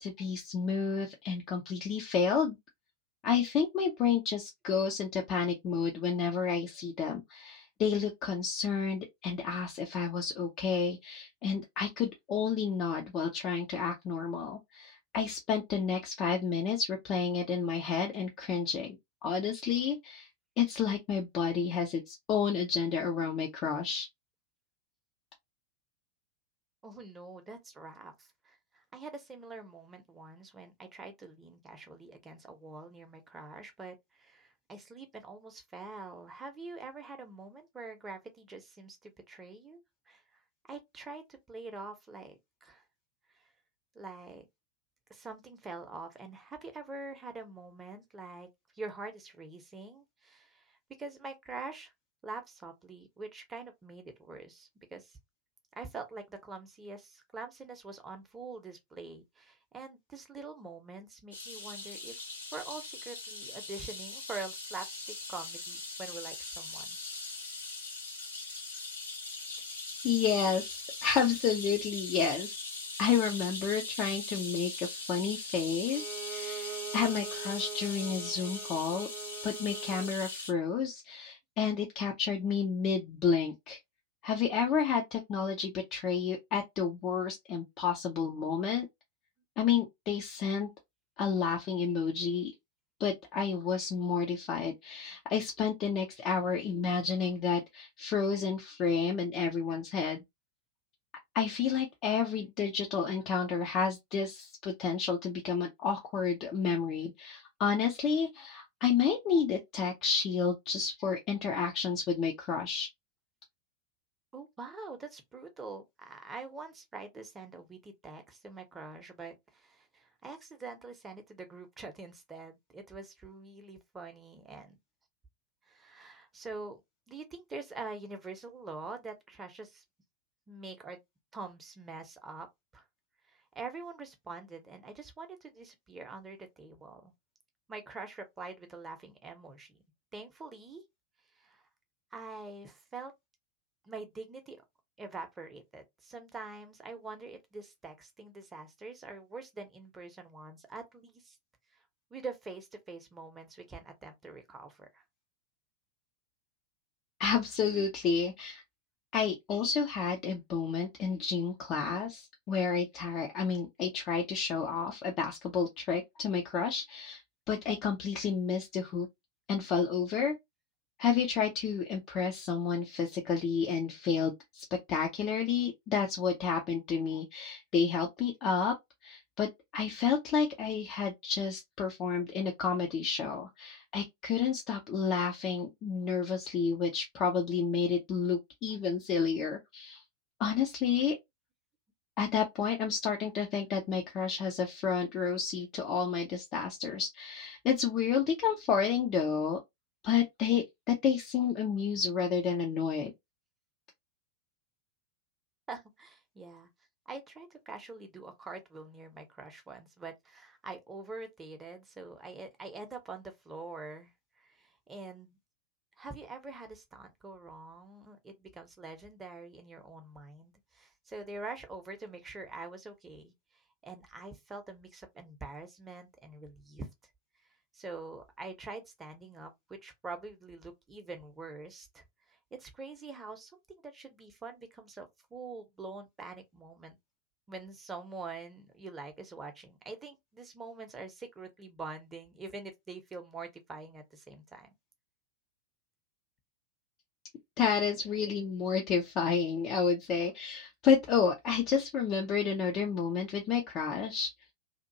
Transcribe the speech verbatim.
to be smooth and completely failed. I think my brain just goes into panic mode whenever I see them. They look concerned and ask if I was okay, and I could only nod while trying to act normal. I spent the next five minutes replaying it in my head and cringing. Honestly, it's like my body has its own agenda around my crush. Oh no, that's rough. I had a similar moment once when I tried to lean casually against a wall near my crush, but I slipped and almost fell. Have you ever had a moment where gravity just seems to betray you? I tried to play it off like like something fell off. And have you ever had a moment like your heart is racing? Because my crush laughed softly, which kind of made it worse because I felt like the clumsiest clumsiness was on full display. And these little moments make me wonder if we're all secretly auditioning for a slapstick comedy when we like someone. Yes, absolutely yes. I remember trying to make a funny face at my crush during a Zoom call, but my camera froze and it captured me mid blink. Have you ever had technology betray you at the worst impossible moment? I mean, they sent a laughing emoji, but I was mortified. I spent the next hour imagining that frozen frame in everyone's head. I feel like every digital encounter has this potential to become an awkward memory. Honestly, I might need a tech shield just for interactions with my crush. Oh wow, that's brutal. I I once tried to send a witty text to my crush, but I accidentally sent it to the group chat instead. It was really funny. And so, do you think there's a universal law that crushes make our thumbs mess up? Everyone responded, and I just wanted to disappear under the table. My crush replied with a laughing emoji. Thankfully, I felt my dignity evaporated. Sometimes I wonder if these texting disasters are worse than in person ones, at least with the face to face moments we can attempt to recover. Absolutely. I also had a moment in gym class where I tar- I mean, I tried to show off a basketball trick to my crush, but I completely missed the hoop and fell over. Have you tried to impress someone physically and failed spectacularly? That's what happened to me. They helped me up, but I felt like I had just performed in a comedy show. I couldn't stop laughing nervously, which probably made it look even sillier. Honestly, at that point, I'm starting to think that my crush has a front row seat to all my disasters. It's weirdly comforting though, but they that they seem amused rather than annoyed. Yeah. I tried to casually do a cartwheel near my crush once, but I over rotated, so I e- I end up on the floor. And have you ever had a stunt go wrong? It becomes legendary in your own mind. So they rush over to make sure I was okay, and I felt a mix of embarrassment and relief. So I tried standing up, which probably looked even worse. It's crazy how something that should be fun becomes a full blown panic moment when someone you like is watching. I think these moments are secretly bonding, even if they feel mortifying at the same time. That is really mortifying, I would say. But oh, I just remembered another moment with my crush.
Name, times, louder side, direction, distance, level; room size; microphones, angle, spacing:
voice 1, 0.0-2.6 3.2-19.0 19.2-20.3 20.6-24.1 70.0-72.6 73.0-79.1 79.4-83.8 84.2-88.9 89.6-90.7 91.2-92.5 93.0-100.2 101.3-112.9 157.2-158.6 159.1-167.2 167.5-169.1 169.5-170.3 171.0-178.7 179.0-190.0 190.4-191.1 192.2-199.6 200.0-203.1 247.6-254.3, left 6 dB, 35° left, 0.6 m, -30 dB
voice 2, 26.8-40.2 40.7-42.8 43.9-44.4 45.1-48.5 48.7-51.9 52.2-55.2 55.8-62.2 62.5-67.0 114.3-124.7 125.7-126.8 127.1-129.8 130.5-131.0 131.3-132.5 132.7-132.8 133.3-137.1 137.7-139.8 140.1-140.8 141.4-141.6 142.1-143.1 143.8-144.6 145.0-151.4 152.1-155.0 205.7-206.7 207.1-215.4 216.0-223.3 223.8-226.9 227.7-235.1 235.3-237.0 237.5-244.7, right 3 dB, 15° right, 0.9 m, -45 dB
sound 1, 61.3-80.5, left 3 dB, 75° left, 1.1 m, -41 dB
Bowed string instrument, 75.9-80.2, right 10 dB, 35° right, 0.4 m, -43 dB
2.8 x 2.5 x 2.6 m
figure-of-eight pair, 90°, 0 cm